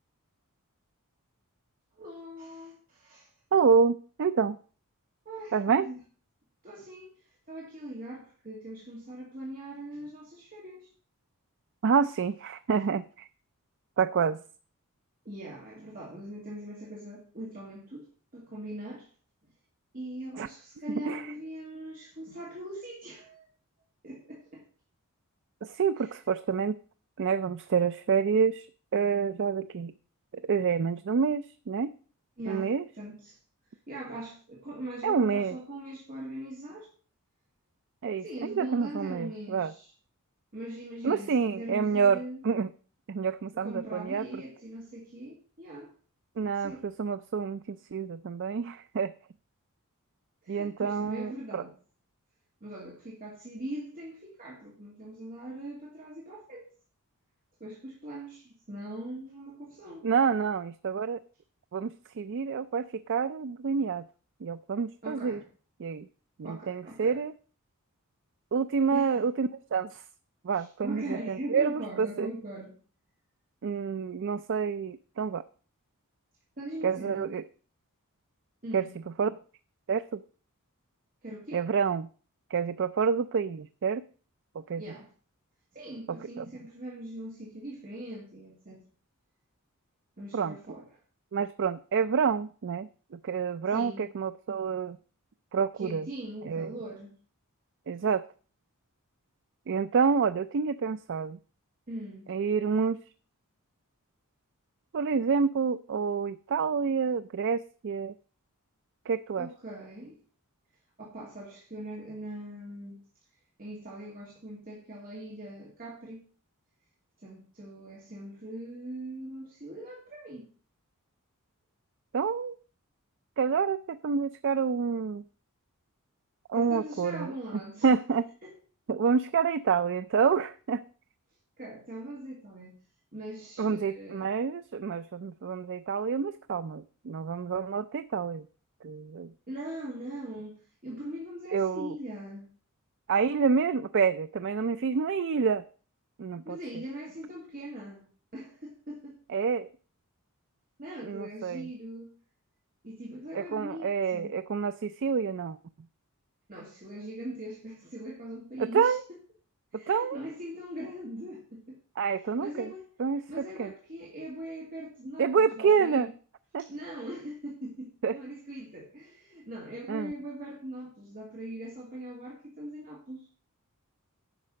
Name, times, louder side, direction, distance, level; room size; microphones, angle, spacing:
voice 1, 1.9-3.3 5.3-5.9 6.6-10.9 15.2-19.1 19.9-23.5 24.0-24.7 26.0-26.2 32.4-33.4 33.9-36.9 38.2-39.9 40.5-42.4 43.5-46.0 46.4-46.9 50.4-51.7 52.6-56.7 57.6-60.1 65.0-65.5 66.4-67.2 68.9-69.3 70.5-72.7 76.6-77.3 78.6-78.9 81.2-81.7 84.8-85.1 85.7-88.8 90.2-90.9 93.7-94.1 95.8-97.2 101.9-102.3 109.4-110.2 111.0-113.0 113.6-116.3 117.2-120.5 126.5-127.9 128.4-128.5 131.6-132.7 133.1-134.3 139.5-142.5 146.4-149.2 150.8-152.2 152.8-154.4 156.5-159.0 159.7-161.8 162.4-162.9 163.3-166.1 166.6-173.3, right 1 dB, 40° right, 2.3 m, -41 dB
voice 2, 3.5-4.6 5.5-5.9 11.8-13.3 14.0-14.4 20.4-20.5 20.9-21.3 25.6-26.8 27.2-28.7 28.9-29.9 30.3-31.9 32.5-32.8 35.0-35.5 38.0-39.7 41.0-42.7 43.1-44.2 46.4-49.1 50.5-51.6 60.0-61.2 61.7-64.0 64.4-65.4 65.8-66.1 66.4-67.3 68.5-70.0 70.4-72.3 73.6-75.4 76.8-77.4 78.7-78.8 79.2-79.3 79.9-80.2 81.5-82.1 82.5-84.0 84.7-84.8 86.4-86.5 90.3-90.6 91.3-95.0 95.5-96.1 96.4-96.7 97.9-98.2 99.7-101.4 102.3-103.0 104.9-108.1 109.1-109.5 122.1-122.6 123.4-125.2 126.5-128.3 128.9-130.8 133.6-138.5 138.8-139.3 141.5-141.9 143.1-145.6 146.2-146.6 149.3-149.7 151.0-151.7 153.3-155.6 158.6-159.0 159.7-160.2 162.0-162.7 163.0-163.7 165.2-166.1 166.5-166.7 168.0-168.2 169.9-170.1, right 6 dB, 55° right, 0.4 m, -28 dB
10.0 x 6.0 x 6.3 m
head